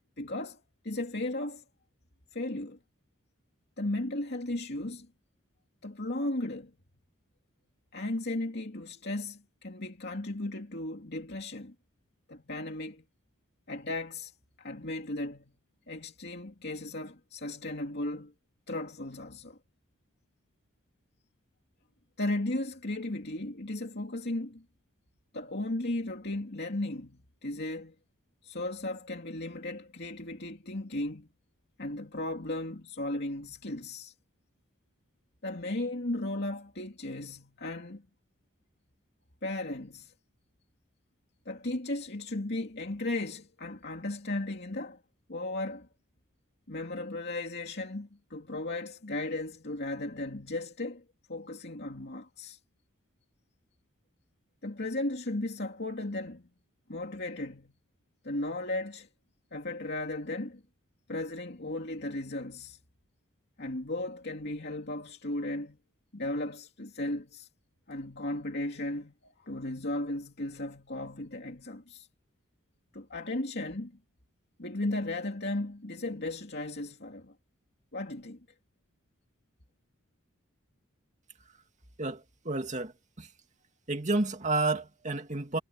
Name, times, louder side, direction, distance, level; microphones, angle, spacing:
voice 1, 0.2-1.6 2.3-2.8 3.8-5.1 5.8-6.7 7.9-11.7 12.3-13.0 13.7-14.3 14.6-15.5 15.9-18.3 18.7-19.6 22.2-24.6 25.3-27.9 28.4-31.3 31.8-34.1 35.4-38.0 39.4-40.1 41.5-45.0 45.3-45.9 46.7-51.0 51.3-52.6 54.6-56.5 56.9-57.7 58.2-59.1 59.5-60.6 61.1-62.8 63.6-65.8 66.1-67.5 67.9-72.1 72.9-74.0 74.6-77.3 77.9-78.4, left 2 dB, 55° left, 2.6 m, -35 dB
voice 2, 82.0-82.9 83.2-83.3 83.9-85.6, right 2 dB, 35° right, 2.2 m, -30 dB
head